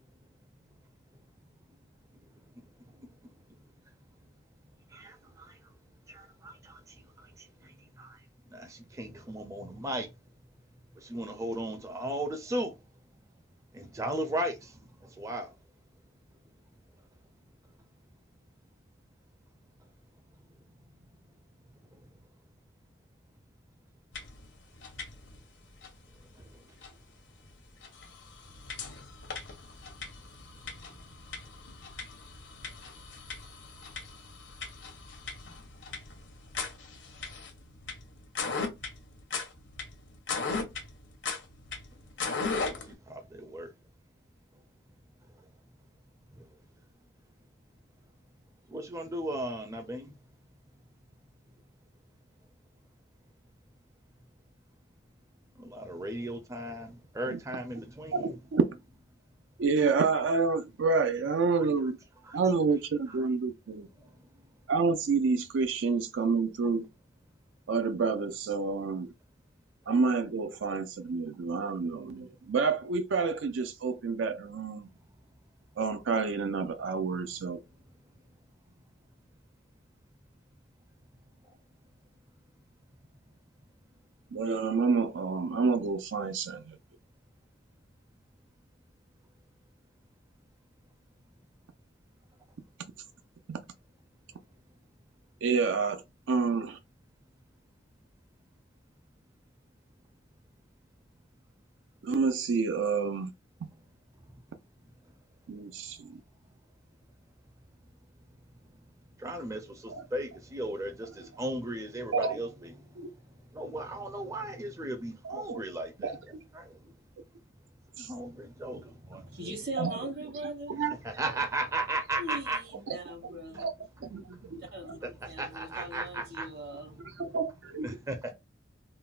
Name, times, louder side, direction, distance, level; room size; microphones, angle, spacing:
voice 1, 4.9-5.6 6.1-8.2 8.5-10.1 10.9-12.8 13.7-15.5 26.4-26.5 42.6-43.7 46.3-46.4 48.7-50.1 55.6-58.4 61.5-61.7 62.3-62.4 63.1-63.2 64.0-64.1 109.2-112.9 113.5-116.2 116.5-116.9 118.0-119.4 121.0-122.6 123.5-123.6 124.3-124.5 125.0-126.5 127.8-128.3, right 1 dB, 15° right, 0.4 m, -36 dB
sound 1, 24.1-24.5 24.7-25.4 25.8-25.9 26.8-26.9 27.4-27.5 27.8-42.9, left 4 dB, 85° left, 1.0 m, -38 dB
voice 2, 58.1-58.8 59.6-62.0 62.3-63.9 64.7-66.9 67.7-69.1 69.9-74.9 75.8-77.6 84.3-86.8 93.5-93.6 95.4-96.8 102.0-103.3 103.6-103.7 105.5-106.2 109.9-110.0 112.1-112.4 113.0-113.1 115.2-115.6 116.0-116.2 118.0-118.1 119.8-120.0 120.7-120.9 122.9-123.0 123.6-123.7 124.1-125.0 127.2-128.0, right 4 dB, 85° right, 0.4 m, -29 dB
voice 3, 119.3-121.0 122.2-123.7 124.7-125.0 125.3-127.0, right 1 dB, 55° right, 1.0 m, -40 dB
3.8 x 2.1 x 2.3 m
head